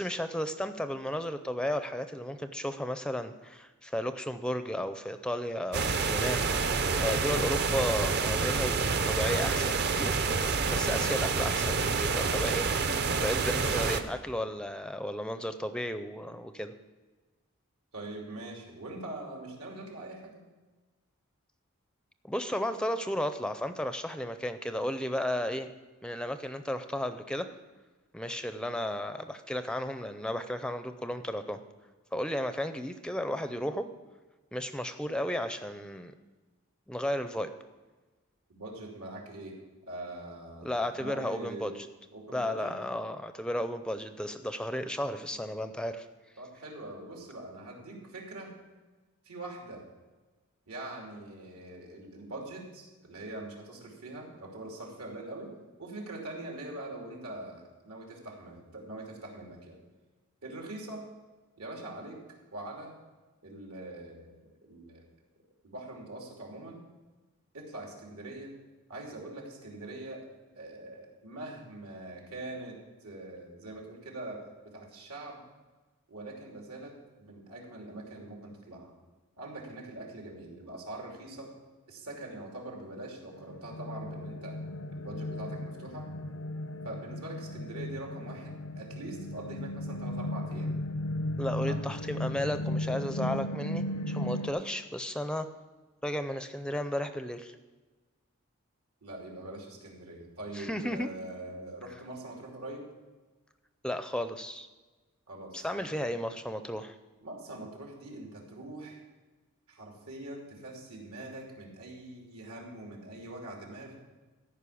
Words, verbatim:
مش هتستمتع بالمناظر الطبيعية والحاجات اللي ممكن تشوفها مثلا في لوكسمبورج أو في إيطاليا أو في اليونان. آه، دول أوروبا مناظرها الطبيعية أحسن كتير، بس آسيا الأكل أحسن كتير. فأنت بقى إيه بقيت بين اختيارين، أكل ولا ولا منظر طبيعي و- وكده. طيب ماشي، وانت مش ناوي تطلع اي حاجة؟ بص، هو بعد ثلاث شهور هطلع، فأنت رشح لي مكان كده، قول لي بقى إيه من الأماكن اللي أنت رحتها قبل كده، مش اللي أنا بحكي لك عنهم، لأن أنا بحكي لك عنهم دول كلهم طلعتهم. فقول لي مكان جديد كده الواحد يروحه، مش مشهور قوي، عشان نغير الفايب. البادجت معاك ايه؟ لا، آه اعتبرها اوبن ناوي بادجت. اوبن لا لا، بادجت؟ آه، اعتبرها اوبن بادجت. ده ده شهر شهر في السنة بقى، انت عارف. طب حلو قوي. بص بقى، انا هديك فكرة في واحدة، يعني ال- البادجت اللي هي مش هتصرف فيها، يعتبر الصرف فيها قليل قوي. وفي فكرة تانية اللي هي بقى لو انت ناوي تفتح من ناوي تفتح منك يعني. الرخيصة يا باشا عليك وعلى ال- ال- البحر المتوسط عموما. اطلع اسكندرية. عايز اقول لك اسكندرية، آه، مهما كانت آه، زي ما تقول كده بتاعت الشعب، ولكن لا زالت من اجمل الاماكن اللي ممكن تطلعها. عندك هناك الاكل جميل، الاسعار رخيصة، السكن يعتبر ببلاش لو قارنتها طبعا بان انت البادجت بتاعتك مفتوحة. فبالنسبة لك اسكندرية دي رقم واحد، اتليست تقضي هناك مثلا ثلاثة اربعة ايام. لا اريد تمام. تحطيم امالك، ومش عايز ازعلك مني عشان ما قلتلكش، بس انا راجع من اسكندرية امبارح بالليل. لا يبقى بلاش اسكندرية. طيب آه، رحت مرسى مطروح قريب؟ لا خالص. بس خلاص اعمل فيها ايه مرسى مطروح؟ مرسى مطروح دي انت تروح حرفيا تفسي دماغك من اي هم ومن اي وجع دماغ.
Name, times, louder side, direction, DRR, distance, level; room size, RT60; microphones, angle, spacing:
voice 1, 0.0-10.3 10.7-16.7 22.2-25.7 26.0-27.5 28.1-31.6 32.1-33.9 34.5-36.1 36.9-37.5 40.6-41.9 42.3-46.1 91.4-95.5 96.0-97.6 100.5-101.1 103.8-104.7 105.5-107.0, left 1 dB, 5° left, 9 dB, 0.4 m, -34 dB
sound 1, 5.7-14.0, right 4 dB, 50° right, 0.7 m, -28 dB
voice 2, 17.9-20.4 38.5-39.6 39.9-41.8 42.1-42.8 45.3-45.4 46.4-48.5 49.2-49.8 50.7-55.5 55.8-59.8 60.4-61.0 61.6-62.2 62.5-62.9 63.4-65.1 65.6-66.8 67.5-68.5 68.9-70.2 70.6-75.4 76.1-78.9 79.4-81.5 81.9-84.6 84.9-86.1 86.8-90.7 91.6-91.8 99.0-102.9 105.3-105.7 107.2-109.0 109.7-114.0, right 2 dB, 85° right, 0 dB, 2.9 m, -43 dB
sound 2, 83.3-94.5, left 1 dB, 80° left, 0.7 m, -36 dB
14.0 x 5.4 x 8.4 m, 1.3 s
head